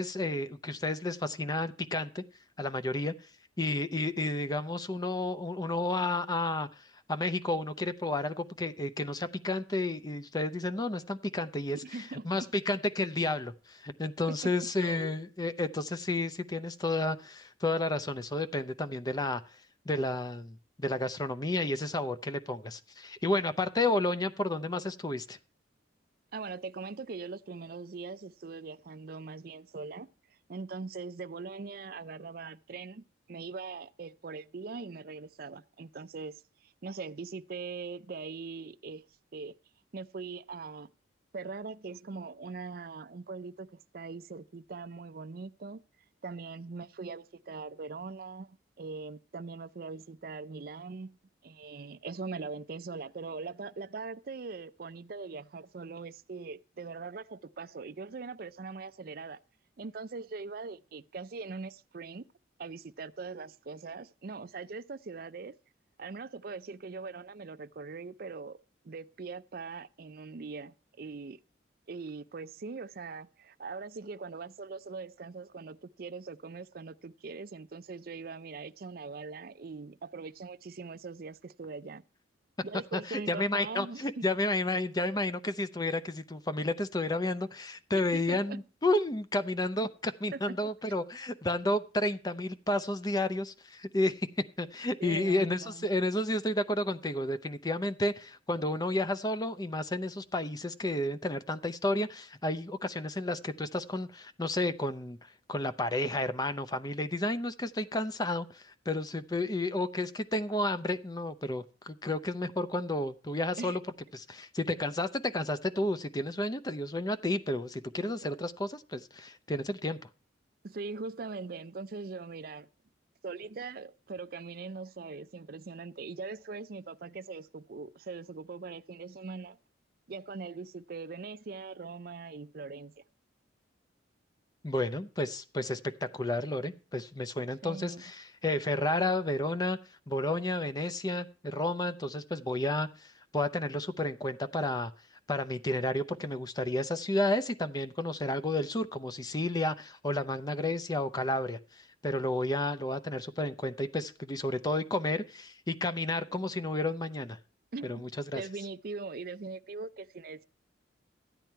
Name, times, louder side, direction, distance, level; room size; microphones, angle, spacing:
voice 1, 0.0-2.2 2.6-3.3 3.6-19.6 19.9-25.4 82.9-94.3 94.6-113.8 114.1-120.1 134.6-139.8 140.1-144.9 145.3-157.4 157.8-158.4, left 2 dB, 20° left, 0.6 m, -31 dB
voice 2, 11.8-12.5 14.3-14.5 14.8-15.2 26.3-30.1 30.5-39.0 39.3-39.5 39.9-40.9 41.3-45.8 46.2-48.5 48.8-51.2 51.4-59.4 59.8-62.3 62.6-65.5 66.0-68.6 68.8-71.4 71.9-82.0 82.6-84.0 87.9-88.0 88.3-88.6 90.3-90.7 95.0-95.9 113.6-113.8 118.2-118.3 120.6-122.7 123.2-129.6 130.1-132.9 137.6-138.0 157.7-158.0 158.3-160.5, right 4 dB, 50° right, 0.5 m, -41 dB
13.5 x 9.0 x 4.5 m
head